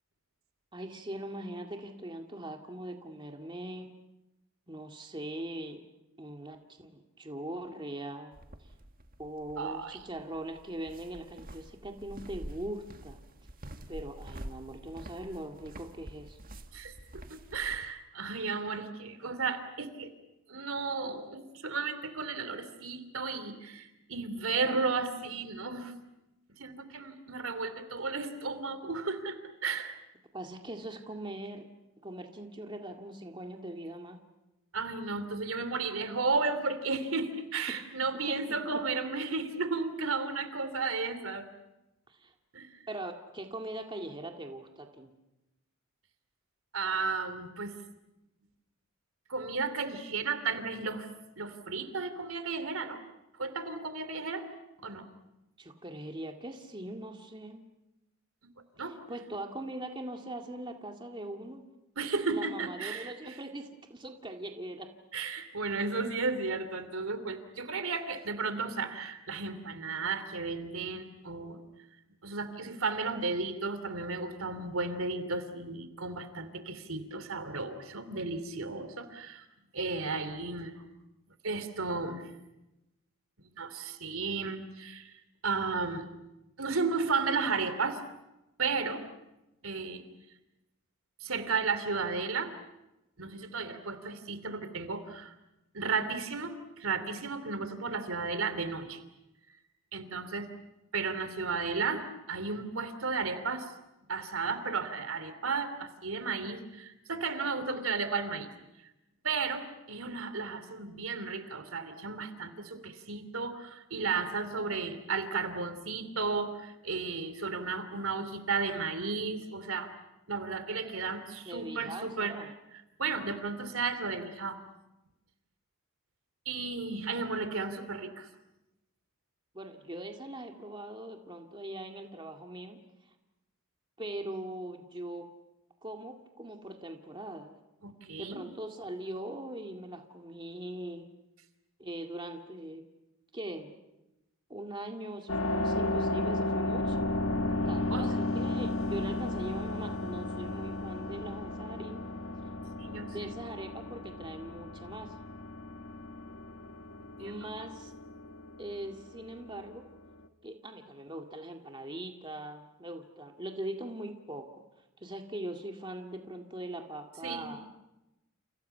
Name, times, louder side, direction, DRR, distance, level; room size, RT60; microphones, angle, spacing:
voice 1, 0.7-3.9 4.7-5.8 6.2-8.4 9.2-13.2 13.9-16.4 30.3-31.7 32.0-34.2 37.7-37.9 38.1-38.8 42.1-42.3 42.9-45.1 55.6-57.7 58.8-61.7 62.3-64.9 121.5-122.5 129.5-132.8 134.0-135.3 135.8-137.6 138.2-141.1 141.8-142.8 143.3-143.8 144.5-147.0 147.7-152.0 153.1-155.2 157.2-157.9 158.6-159.9 160.4-164.6 165.0-167.8, right 1 dB, 20° right, 3 dB, 2.1 m, -41 dB
sound 1, 8.3-17.8, right 1 dB, 45° right, 1.7 m, -47 dB
voice 2, 9.6-10.0 16.7-16.9 17.3-20.1 20.5-25.9 26.6-30.0 34.7-41.5 42.5-42.8 46.7-47.8 49.3-51.1 51.4-53.0 53.4-54.5 54.8-55.1 58.8-58.9 62.0-63.4 65.1-71.6 72.2-79.5 79.7-80.8 81.4-82.3 83.4-85.2 85.4-86.1 86.6-88.0 88.6-89.0 89.6-90.0 91.2-92.5 93.2-95.3 95.7-99.0 99.9-100.5 100.9-103.7 104.1-108.5 109.2-119.9 120.3-122.3 123.0-124.6 126.4-128.3 137.8-138.4 147.9-148.2 152.8-153.4 157.0-157.3 167.2-167.6, right 4 dB, 85° right, 10 dB, 3.0 m, -34 dB
sound 2, 145.3-160.3, left 2 dB, 75° left, 1.6 m, -34 dB
30.0 x 29.5 x 5.7 m, 0.93 s
head